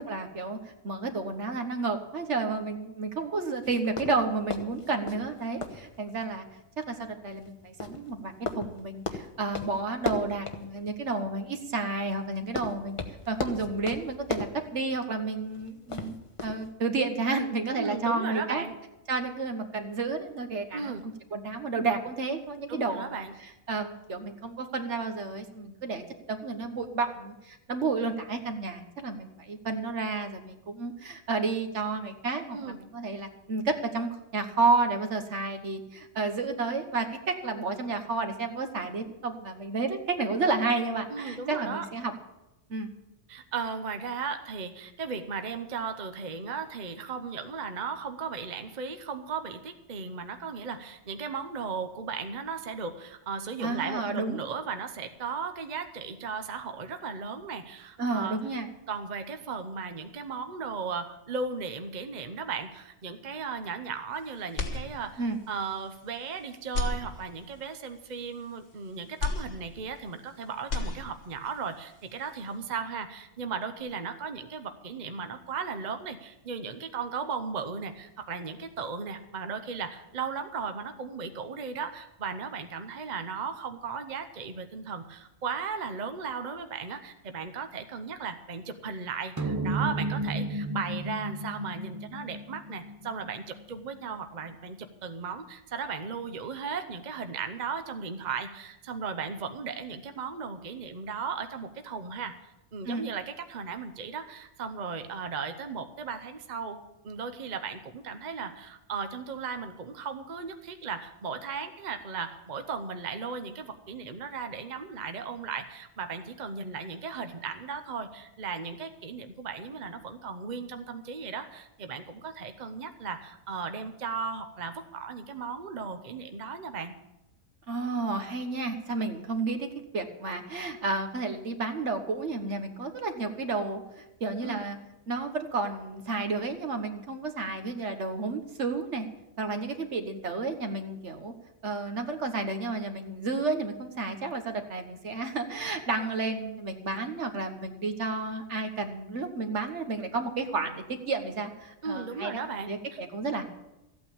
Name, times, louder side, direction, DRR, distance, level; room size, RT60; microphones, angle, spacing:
voice 1, 0.0-6.5 6.8-13.0 13.3-18.6 19.1-20.9 21.3-42.1 42.7-42.9 53.6-54.4 58.0-58.7 65.2-65.4 102.8-103.0 127.7-129.7 129.9-134.8 135.1-139.1 139.4-141.3 141.6-153.4, right 3 dB, 70° right, 6 dB, 1.5 m, -31 dB
sound 1, 3.6-16.7, left 3 dB, 30° left, 1.0 m, -38 dB
voice 2, 17.7-18.7 20.7-21.1 22.7-23.3 32.5-32.8 41.1-41.9 43.3-58.4 58.9-65.2 65.5-102.3 102.7-127.0 134.4-134.7 151.8-153.0, right 5 dB, 40° right, 8 dB, 0.9 m, -36 dB
sound 2, 64.5-65.4 65.9-66.0 66.6-67.7 69.2-70.3 70.6-71.5, left 3 dB, 85° left, 1.8 m, -33 dB
sound 3, 89.4-94.0, right 2 dB, 20° right, 0.5 m, -33 dB
14.5 x 8.8 x 7.0 m, 0.95 s
omnidirectional pair, 1.2 m